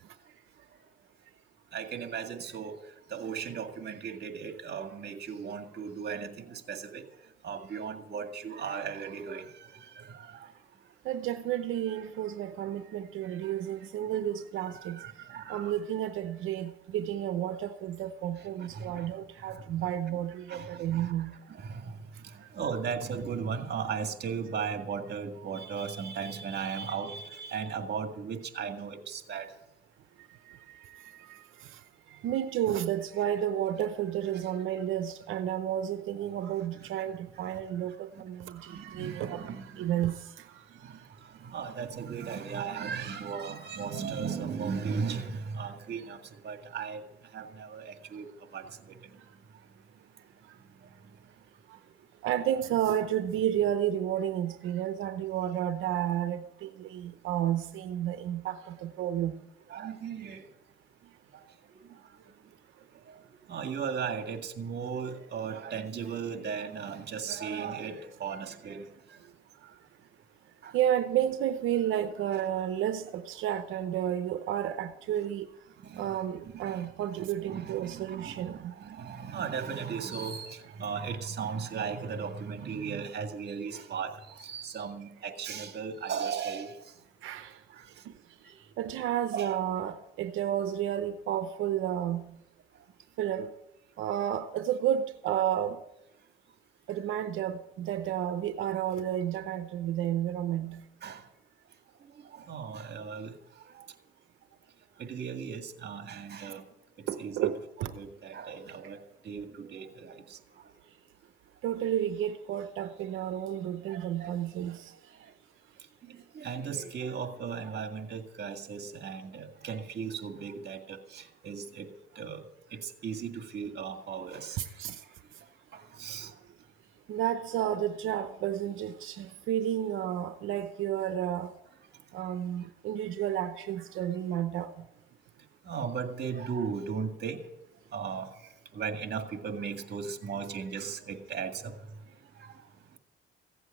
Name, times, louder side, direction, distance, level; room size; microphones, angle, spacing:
voice 1, 1.7-7.1 7.4-10.5 14.0-14.2 14.8-15.8 18.4-19.1 19.4-19.6 20.1-20.2 20.5-29.5 34.3-34.5 36.7-37.1 37.5-37.9 38.1-38.2 38.7-39.9 40.8-47.0 47.3-49.2 59.7-60.5 61.3-61.4 61.7-62.0 63.1-69.2 70.6-70.8 75.8-76.2 76.4-76.9 77.2-86.9 87.7-87.9 88.4-88.6 89.3-89.6 101.0-101.3 102.1-103.4 103.7-103.9 105.0-106.6 107.0-107.5 107.8-110.6 113.9-114.3 115.2-115.3 116.0-122.5 122.7-124.8 125.7-126.4 134.0-134.1 135.6-137.4 137.9-138.3 138.7-141.8 142.4-142.6, right 6 dB, 55° right, 1.9 m, -37 dB
voice 2, 11.0-15.0 15.5-21.3 30.4-31.8 32.1-40.6 52.2-59.3 69.6-69.7 70.7-75.5 76.0-78.7 87.2-87.6 88.8-92.3 93.2-93.5 94.0-95.8 96.9-100.8 107.1-107.9 111.6-114.9 124.6-125.0 126.1-126.2 127.1-131.5 132.1-134.9, right 11 dB, 85° right, 0.8 m, -31 dB
16.0 x 8.1 x 8.9 m
cardioid pair, 90°, 20 cm